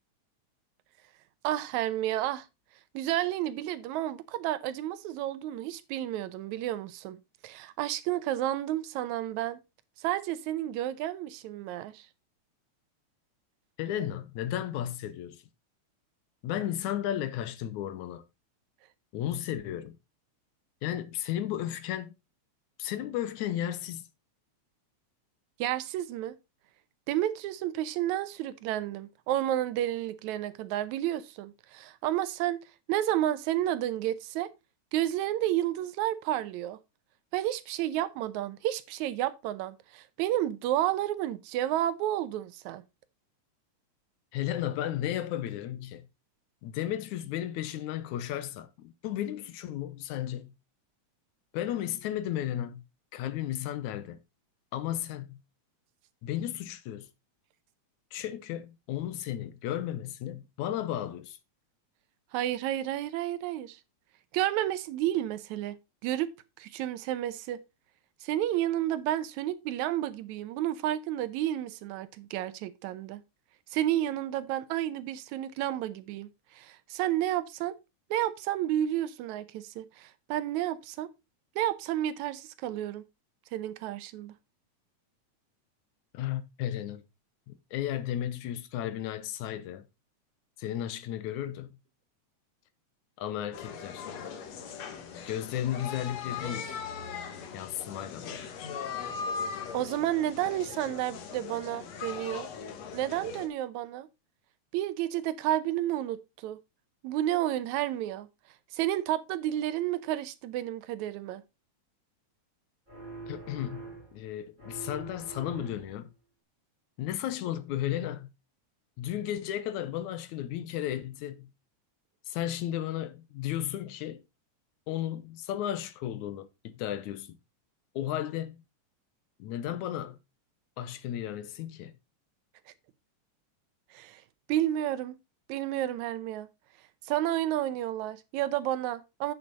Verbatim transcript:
Ah Hermia ah. Güzelliğini bilirdim ama bu kadar acımasız olduğunu hiç bilmiyordum biliyor musun? Aşkını kazandım sanan ben. Sadece senin gölgenmişim meğer. Elena, neden bahsediyorsun? Ben Lisander'le kaçtım bu ormana. Onu seviyorum. Yani senin bu öfken, senin bu öfken yersiz. Yersiz mi? Demetrius'un peşinden sürüklendim. Ormanın derinliklerine kadar biliyorsun. Ama sen ne zaman senin adın geçse gözlerinde yıldızlar parlıyor. Ben hiçbir şey yapmadan, hiçbir şey yapmadan benim dualarımın cevabı oldun sen. Helena, ben ne yapabilirim ki? Demetrius benim peşimden koşarsa, bu benim suçum mu sence? Ben onu istemedim Helena. Kalbim Lisander'de. Ama sen beni suçluyorsun. Çünkü onun seni görmemesini bana bağlıyorsun. Hayır, hayır, hayır, hayır, hayır. Görmemesi değil mesele. Görüp küçümsemesi. Senin yanında ben sönük bir lamba gibiyim. Bunun farkında değil misin artık gerçekten de? Senin yanında ben aynı bir sönük lamba gibiyim. Sen ne yapsan, ne yapsam büyülüyorsun herkesi. Ben ne yapsam, ne yapsam yetersiz kalıyorum senin karşında. Ah, Helena, eğer Demetrius kalbini açsaydı, senin aşkını görürdü. Ama erkekler gözlerinin güzellikle değil, yansımayla bakar. O zaman neden Lisander de bana dönüyor? Neden dönüyor bana? Bir gecede kalbini mi unuttu? Bu ne oyun Hermia? Senin tatlı dillerin mi karıştı benim kaderime? Ee, Senden sana mı dönüyor? Ne saçmalık bu Helena? Dün geceye kadar bana aşkını bin kere etti. Sen şimdi bana diyorsun ki onun sana aşık olduğunu iddia ediyorsun. O halde neden bana aşkını ilan etsin ki? Bilmiyorum. Bilmiyorum Hermia. Sana oyun oynuyorlar ya da bana. Ama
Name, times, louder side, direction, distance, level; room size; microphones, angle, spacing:
voice 1, 1.4-2.5 2.9-9.6 10.0-12.1 25.6-26.4 27.1-32.6 32.9-34.5 34.9-36.8 37.3-42.8 62.3-63.8 64.3-66.3 66.6-67.6 68.2-73.2 73.7-77.8 78.1-81.1 81.6-83.0 83.5-84.3 99.7-102.5 102.9-104.1 104.7-106.6 107.0-108.3 108.7-111.4 133.9-134.2 134.5-135.2 135.5-136.5 137.1-139.3, right 13 dB, 80° right, 2.0 m, -31 dB
voice 2, 13.8-15.4 16.4-18.2 19.1-20.0 20.8-22.1 22.8-24.1 44.3-46.1 46.6-50.5 51.5-52.8 53.1-54.2 54.7-55.4 56.2-57.1 58.1-61.4 86.1-87.0 87.5-89.8 90.6-91.8 93.2-94.1 95.3-96.8 97.5-98.7 113.3-116.1 117.0-118.3 119.0-121.5 122.3-124.2 124.9-127.4 127.9-128.6 129.4-130.2 130.8-131.9, left 11 dB, 85° left, 2.3 m, -34 dB
sound 1, 93.5-103.5, left 6 dB, 65° left, 2.4 m, -39 dB
sound 2, 112.9-114.3 114.6-116.1, right 3 dB, 15° right, 2.1 m, -44 dB
8.5 x 6.9 x 4.0 m
omnidirectional pair, 3.4 m